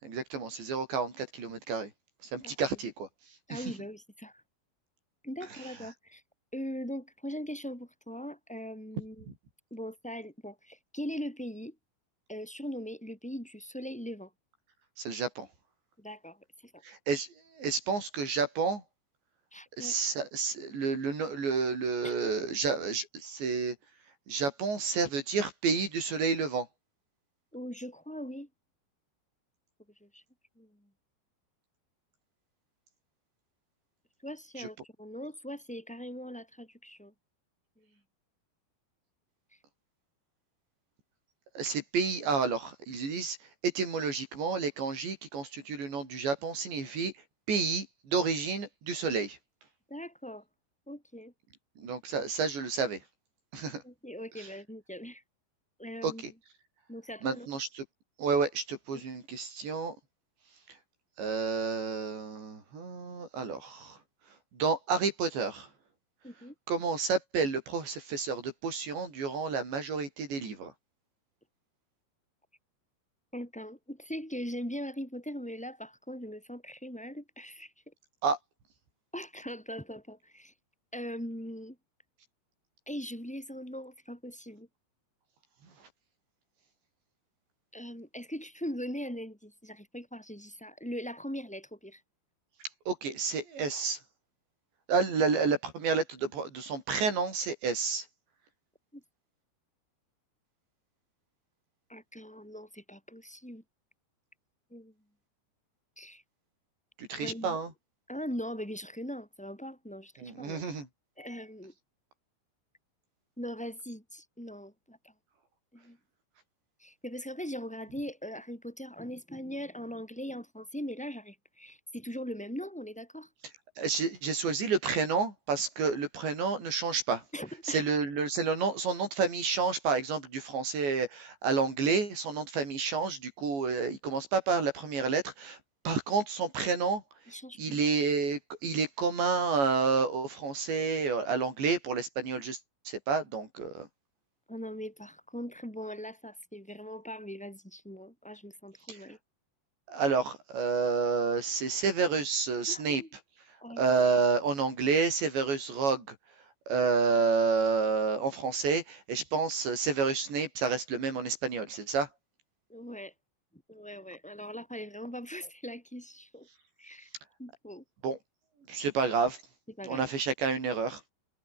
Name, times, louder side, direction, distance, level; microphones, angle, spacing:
voice 1, 0.0-1.9 2.3-3.1 3.5-3.7 5.5-5.6 9.2-9.3 15.0-15.5 16.8-17.3 17.6-18.8 19.8-23.7 24.3-26.7 34.6-34.7 41.6-43.4 43.6-47.1 47.5-49.4 51.8-53.0 53.5-53.8 54.4-54.5 56.0-56.3 57.2-57.8 58.2-60.0 61.2-64.0 64.5-65.7 66.7-70.7 78.2-78.4 92.9-94.0 94.9-98.1 107.0-107.7 110.2-110.9 123.8-127.2 127.6-135.6 135.9-137.0 137.6-142.6 142.9-143.9 148.9-149.0 149.9-153.0 153.8-156.2 156.7-162.1 168.0-168.2 168.7-169.4 169.8-171.0, right 5 dB, 90° right, 9.7 m, -30 dB
voice 2, 3.5-4.4 5.2-6.2 6.5-9.3 9.7-11.8 12.3-14.3 16.0-16.4 16.7-16.8 19.5-20.0 22.0-22.2 27.5-28.5 30.0-30.2 30.6-30.7 34.2-37.1 49.9-50.4 50.9-51.3 53.8-55.2 55.8-56.2 56.9-57.6 66.2-66.5 73.3-77.7 79.1-80.5 80.9-81.8 82.9-84.7 87.7-92.0 98.9-99.0 101.9-103.6 104.7-104.9 106.0-106.2 107.2-107.6 108.1-110.6 111.2-111.7 113.4-115.0 115.7-116.0 116.8-123.3 127.3-127.9 137.3-137.8 144.5-149.2 152.7-153.1 153.6-153.8 162.7-163.1 163.5-166.5 166.8-167.1 167.4-167.8 169.8-170.0, equal, ahead, 7.3 m, -40 dB
omnidirectional pair, 4.9 m